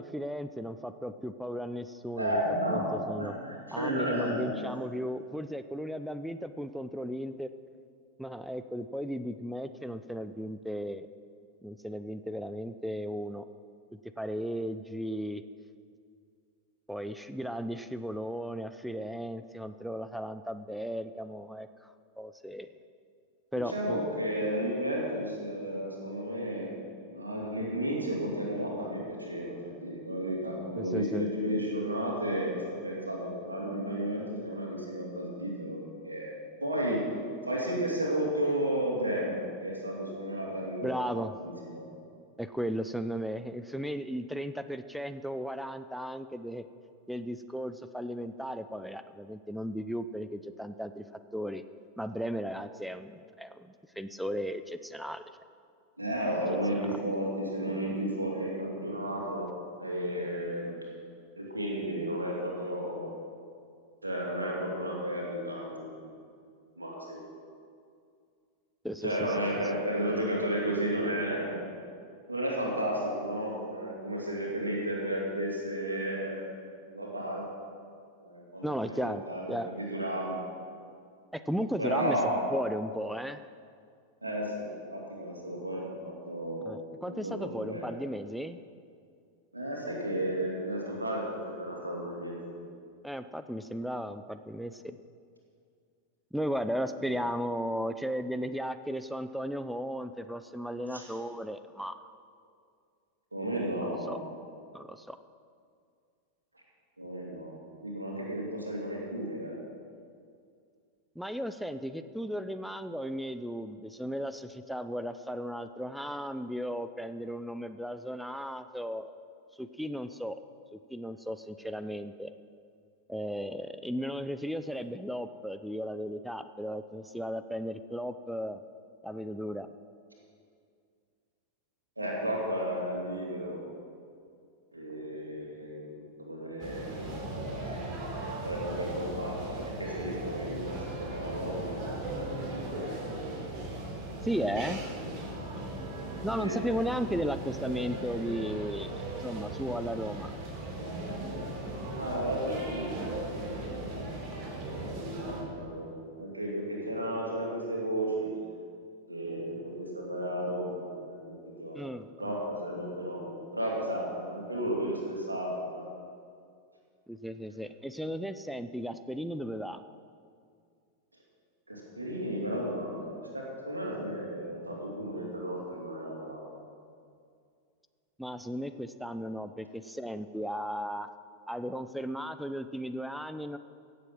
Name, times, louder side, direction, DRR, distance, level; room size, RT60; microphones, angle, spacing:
voice 1, 0.0-2.4 2.7-3.3 3.7-7.5 8.2-11.1 11.6-13.4 13.9-15.4 16.9-22.7 23.5-24.0 30.8-31.3 40.8-41.3 42.4-46.7 47.1-51.0 51.3-51.6 52.0-55.4 56.7-56.8 68.8-69.6 78.6-79.7 81.3-82.2 82.5-83.4 86.6-88.6 93.0-95.0 96.3-102.0 103.8-104.2 104.7-105.2 111.2-119.1 119.5-120.4 120.7-122.3 123.1-128.6 129.0-129.7 144.2-144.8 146.2-150.3 161.7-162.4 167.1-169.8 178.2-181.1 181.5-183.6, equal, ahead, 10 dB, 0.4 m, -35 dB
voice 2, 2.2-2.9 3.2-4.5 23.7-26.7 27.1-37.0 37.5-40.9 41.1-41.8 56.0-59.5 59.8-60.8 61.4-63.1 64.0-66.1 66.8-67.2 69.0-71.6 72.3-76.4 76.9-77.5 78.2-80.4 81.8-82.4 84.2-86.7 87.1-88.0 89.5-92.5 97.0-97.1 100.9-101.0 103.3-104.2 107.0-109.5 132.0-133.6 134.7-137.9 138.4-143.2 146.4-146.6 151.8-154.4 154.7-158.3 159.1-161.8 162.2-165.9 171.7-176.4, equal, 80° right, -2 dB, 2.8 m, -33 dB
sound 1, 136.6-155.4, right 1 dB, 35° right, 3.3 m, -38 dB
16.0 x 7.7 x 6.1 m, 2.3 s
figure-of-eight pair, 90°, 0 cm